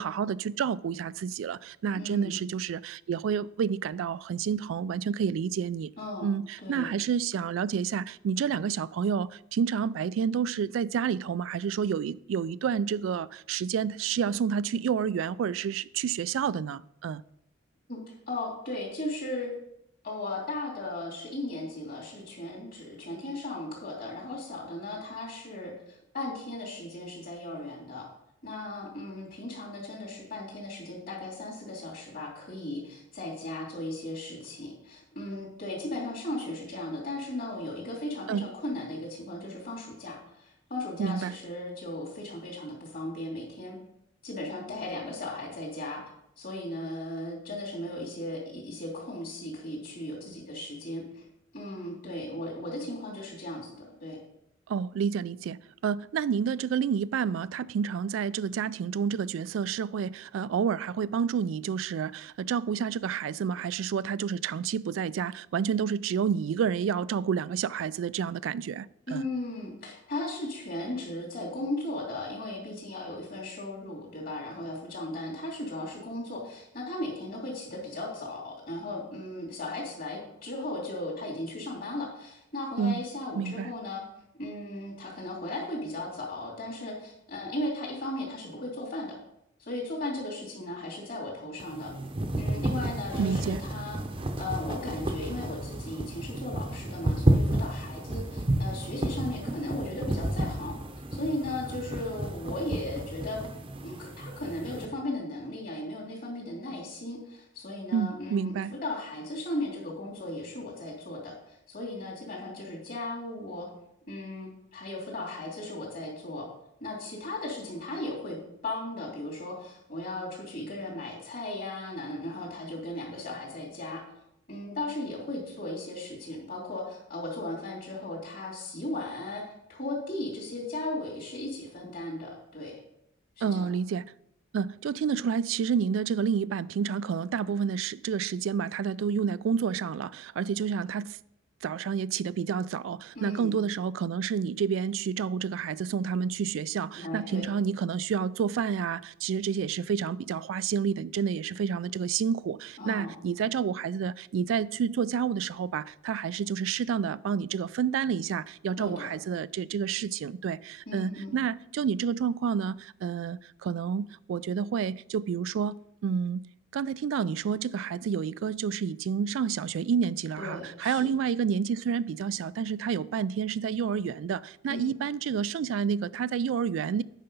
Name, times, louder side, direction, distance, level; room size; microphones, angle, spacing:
voice 1, 0.0-5.9 6.2-17.2 38.3-38.5 41.0-41.3 54.7-69.3 82.8-83.0 83.3-83.7 93.2-93.6 107.9-108.8 133.4-134.1 134.5-141.2 141.6-166.5 166.7-177.0, right 7 dB, 85° right, 0.3 m, -29 dB
voice 2, 2.0-2.3 6.0-6.3 6.6-6.9 17.9-18.0 18.3-19.5 20.0-28.0 28.4-43.8 44.2-46.0 46.4-51.2 51.5-54.2 69.1-84.0 84.4-89.1 89.6-91.9 92.3-94.0 94.4-100.8 101.1-103.4 103.8-108.5 108.8-113.7 114.1-116.5 116.8-118.4 118.6-124.0 124.5-129.4 129.7-132.8 133.4-133.7 143.1-143.5 147.0-147.5 152.8-153.1 158.8-159.1 160.9-161.3 170.4-171.1 174.7-174.9, left 1 dB, 50° left, 3.1 m, -36 dB
sound 1, 91.6-104.9, right 1 dB, 25° right, 0.7 m, -31 dB
8.9 x 5.6 x 5.4 m
head